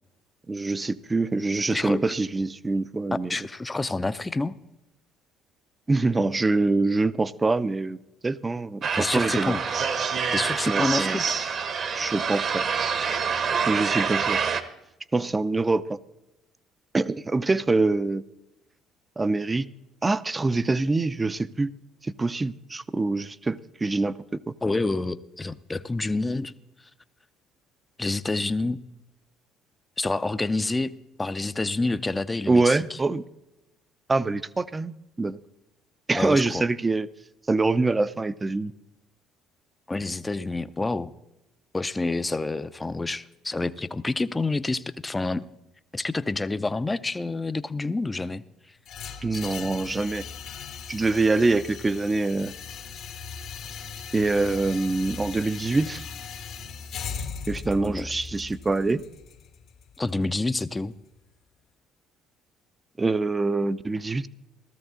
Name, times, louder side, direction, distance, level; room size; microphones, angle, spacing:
voice 1, 0.5-3.3 5.9-8.0 8.2-9.6 10.7-11.2 12.0-12.6 13.7-14.4 15.1-16.0 16.9-18.2 19.2-19.6 20.0-21.7 22.0-24.2 24.5-24.6 32.5-33.2 34.1-35.4 36.1-37.1 37.5-38.7 49.2-50.2 50.9-52.5 54.1-56.0 57.5-59.0 63.0-64.3, right 3 dB, 25° right, 0.6 m, -25 dB
voice 2, 1.7-2.1 3.1-4.6 8.9-9.6 10.3-11.3 24.6-26.5 28.0-28.8 30.0-33.0 36.1-36.6 39.9-41.1 41.7-45.5 45.9-48.4 49.3-49.4 57.8-58.1 60.0-60.9, left 2 dB, 20° left, 0.6 m, -28 dB
sound 1, 8.8-14.6, right 6 dB, 50° right, 1.1 m, -26 dB
sound 2, 48.8-60.9, left 6 dB, 60° left, 1.3 m, -39 dB
15.0 x 13.5 x 3.8 m
hypercardioid pair, 55°, 0 cm